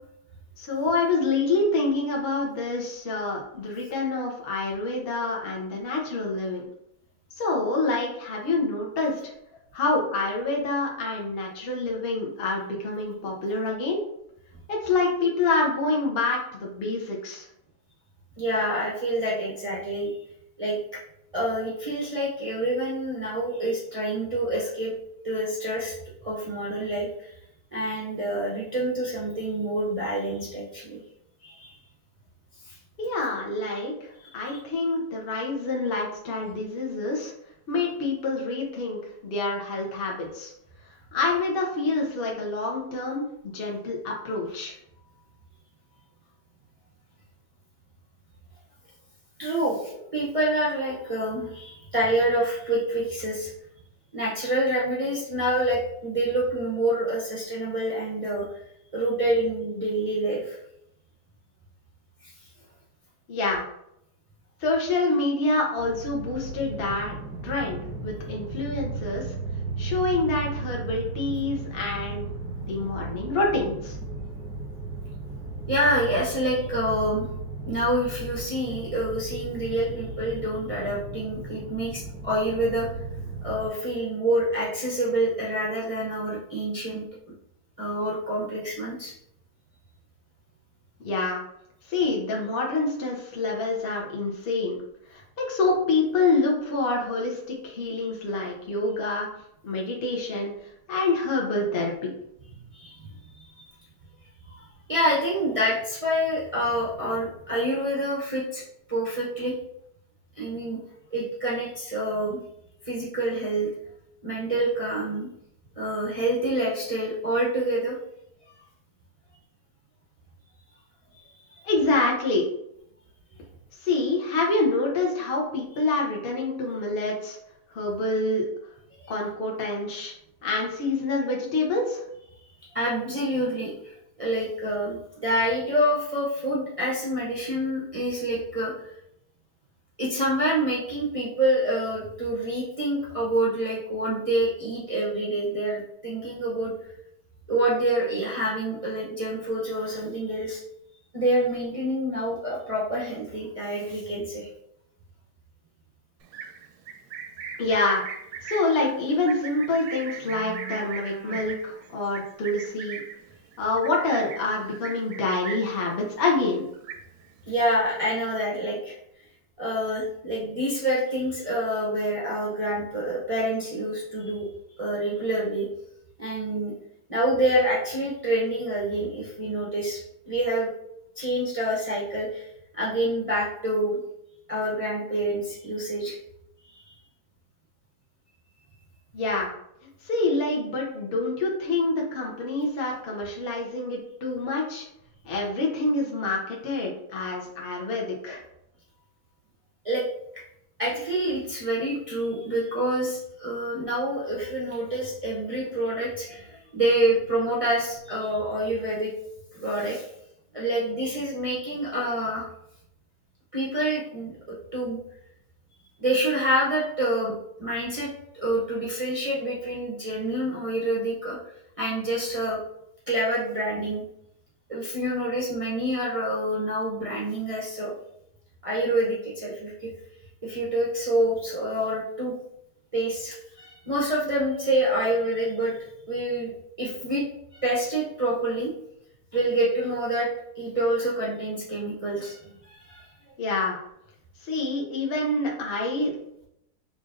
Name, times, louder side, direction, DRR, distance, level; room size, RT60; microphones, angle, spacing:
voice 1, 0.6-6.6 7.4-9.3 9.7-14.0 14.7-17.5 33.0-37.3 37.7-40.5 41.1-43.3 43.5-44.7 63.3-63.6 64.6-67.1 67.4-69.3 69.8-72.3 72.7-74.0 91.0-91.4 91.9-94.8 95.1-99.3 99.6-100.5 100.9-102.1 121.6-122.5 123.8-127.4 127.7-128.5 129.1-130.1 130.4-132.0 157.6-158.0 158.4-163.0 163.6-166.6 189.1-189.5 190.0-194.8 195.2-198.4 243.4-243.8 244.4-246.1, left 3 dB, 45° left, -2 dB, 0.9 m, -26 dB
voice 2, 18.4-20.1 20.6-20.8 21.3-24.9 25.2-25.9 26.2-27.1 27.7-31.0 31.4-31.8 32.7-32.8 34.2-34.6 49.4-53.5 54.1-58.4 58.9-60.6 62.2-62.3 75.7-77.3 77.6-82.9 83.4-87.0 87.8-89.1 102.7-103.0 103.3-103.4 104.5-104.6 104.9-108.6 108.9-109.5 110.4-110.8 111.1-112.4 112.8-113.7 114.2-115.3 115.8-118.0 121.1-121.7 129.0-129.1 132.7-138.9 140.0-146.7 147.5-150.6 151.1-154.5 167.5-169.0 169.6-174.5 174.8-175.7 176.2-176.7 177.1-180.7 181.2-182.4 182.7-183.9 184.5-186.1 186.6-187.0 199.8-200.0 200.8-209.1 209.5-210.1 210.5-212.5 213.5-215.0 216.0-218.1 218.3-221.4 221.8-222.6 223.1-224.0 224.7-227.9 228.6-229.9 230.4-232.3 232.9-235.7 236.1-236.5 236.8-237.2 237.5-238.7 239.3-240.3 240.6-243.0, right 1 dB, 45° right, -6 dB, 0.4 m, -27 dB
sound 1, 65.8-83.7, right 3 dB, ahead, 0.8 m, -35 dB
Livestock farm animals working animals, 156.2-165.8 166.2-166.5 166.7-167.4 167.7-168.4, right 7 dB, 85° right, 1.2 m, -39 dB
4.9 x 2.6 x 2.5 m, 0.77 s
omnidirectional pair, 1.8 m